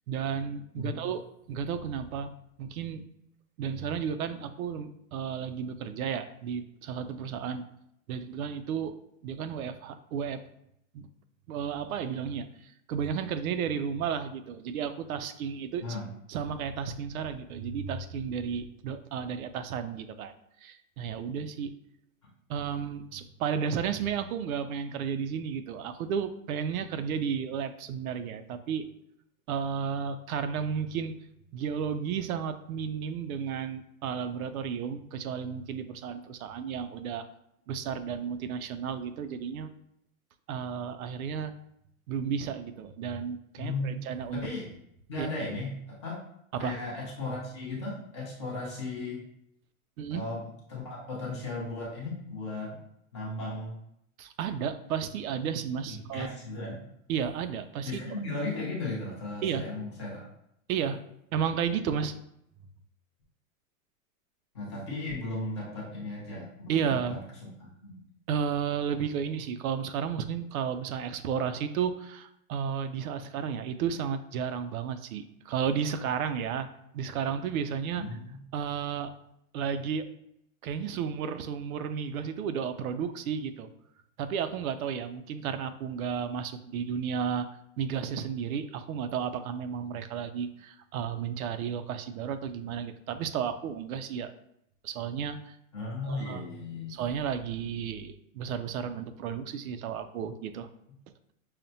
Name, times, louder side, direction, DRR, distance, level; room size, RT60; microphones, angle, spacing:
voice 1, 0.1-2.3 2.6-3.0 3.6-7.7 8.1-8.9 9.2-10.4 10.9-11.1 11.5-16.0 16.3-20.3 20.6-21.8 22.5-28.9 29.5-31.1 31.5-37.3 37.7-39.7 40.5-41.5 42.1-44.4 45.2-45.3 46.5-46.8 50.0-50.2 54.2-56.3 57.1-58.0 59.4-59.7 60.7-61.0 61.3-62.1 66.7-67.2 68.3-76.7 76.9-78.0 78.5-79.1 79.5-80.1 80.6-83.7 84.2-87.5 87.8-94.3 94.8-95.6 96.0-96.5 96.9-100.7, right 7 dB, 85° right, 10 dB, 0.5 m, -33 dB
voice 2, 43.6-44.0 44.3-44.7 45.1-46.2 46.6-49.2 50.1-52.8 53.1-53.8 55.9-56.8 57.8-60.3 64.5-68.0 77.9-78.4 95.7-97.0, left 2 dB, 20° left, -5 dB, 0.5 m, -36 dB
5.7 x 2.1 x 2.6 m, 0.76 s
supercardioid pair, 180°, 42 cm